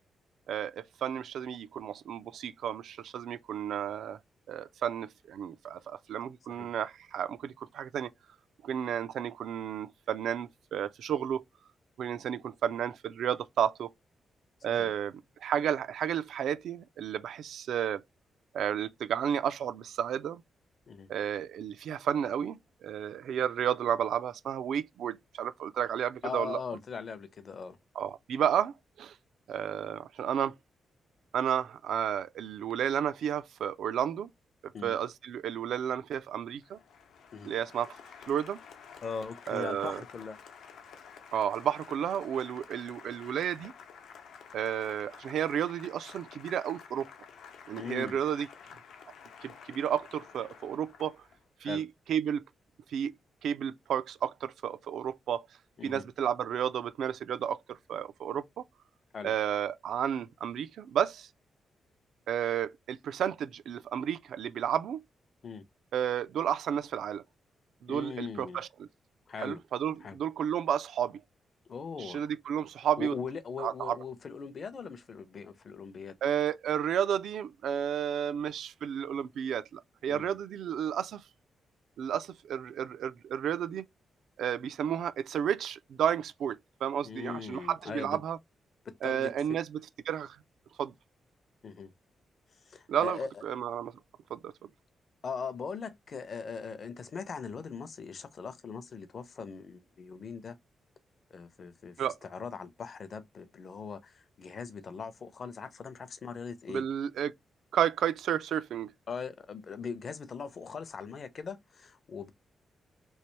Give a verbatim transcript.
آآ الفن مش لازم ييجي يكون موس موسيقى، مش مش لازم يكون آآ فن ف يعني في في أفلام، ممكن صحيح. يكون ح ممكن يكون في حاجة تانية، ممكن إنسان يكون فنان في في شغله، ممكن إنسان يكون فنان في الرياضة بتاعته. صحيح. آآ الحاجة الح الحاجة اللي في حياتي اللي باحس آآ اللي بتجعلني أشعر بالسعادة، اهم. آآ اللي فيها فن أوي، آآ هي الرياضة اللي أنا بالعبها اسمها wakeboard، مش عارف قُلت لك عليها قبل كده والّا آه، آه، لأ؟ قُلت لي عليها قبل كده آه. آه، دي بقى آآ عشان أنا أنا آآ الولاية اللي أنا فيها في أورلاندو، في إمم. قصدي ال الولاية اللي أنا فيها في أمريكا، اهم. اللي هي اسمها ف فلوريدا. آه، أوكي، على البحر آآ كلّها. آه، على البحر كلّها، والو الو الولاية دي آآ عشان هي الرياضة دي أصلًا كبيرة أوي في أوروبا، يعني هي إمم. الرياضة دي كب كبيرة أكتر في في أوروبا، حلو. في cable في cable parks أكتر في في أوروبا، في ناس اهم. بتلعب الرياضة وبتمارس الرياضة أكتر في في أوروبا حلو. آآ عن أمريكا، بس آآ الpercentage اللي في أمريكا اللي بيلعبوا، إمم. آآ دول أحسن ناس في العالم، دول إمم. الprofessionals. حلو، حلو، فدول حلو. دول كلّهم بقى صحابي، الشلة أوه! دي كلّهم و صحابي وات ول و اتع و وفي الأولمبياد والّا مش في الأولمبي في الأولمبياد؟ آآ الرياضة دي آآ مش في الأولمبيات لأ، هي إمم. الرياضة دي للأسف للأسف الر الر الر الرياضة دي آآ بيسموها it's a rich dying sport، فاهم قصدي إيه؟ عشان ما إمم. حدش أيوه بت بيلعبها، بتتواجد آآ في الناس بتفتكرها خ اتفضل. اهم. لا، لا، كنت ك آآ ما ما اتفضل، اتفضل. آه، آه، باقول لك آآ، آآ، أنت سمعت عن الواد المصري الشخص الأخ المصري اللي اتوفى من يومين ده، آآ، في في في لأ، استعراض على البحر ده ب باللي هو جهاز بيطلّعه فوق خالص، عارفه ده مش عارف اسمها رياضة إيه، بال آآ kite kite sur surfing. آه، ب ب جهاز بيطلّعه فوق خالص على المَيّة كده وب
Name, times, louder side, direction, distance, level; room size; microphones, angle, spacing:
voice 1, 0.5-4.2 4.5-8.1 8.6-11.4 12.0-13.9 14.6-18.0 18.5-20.4 21.1-26.6 28.0-29.2 29.5-30.5 31.3-34.3 34.6-36.8 37.4-37.9 38.3-38.6 39.5-40.0 41.3-43.7 44.5-47.1 47.7-48.5 49.4-51.2 51.6-52.4 52.9-53.1 53.4-55.5 55.8-58.6 59.2-61.3 62.3-65.0 65.9-67.2 67.8-68.9 69.4-71.2 72.0-73.1 73.6-74.0 76.2-81.2 82.0-83.9 84.4-88.4 89.0-90.4 90.8-90.9 92.9-93.9 94.3-94.5 102.0-102.2 106.7-107.3 107.7-108.9, right 9 dB, 80° right, 0.3 m, -32 dB
voice 2, 26.2-27.8 34.7-34.9 37.3-37.5 39.0-40.4 47.8-48.2 51.6-51.9 55.8-56.0 59.1-59.3 65.4-65.6 67.9-68.6 69.3-69.6 70.0-70.2 71.7-72.3 73.0-76.2 80.1-80.3 87.0-88.2 89.0-89.3 91.6-91.9 92.6-93.3 95.2-100.5 101.3-106.8 109.1-112.3, left 5 dB, 40° left, 0.5 m, -40 dB
Applause, 36.6-51.4, left 6 dB, 85° left, 0.7 m, -51 dB
3.1 x 2.9 x 3.1 m
wide cardioid pair, 165°, 0 cm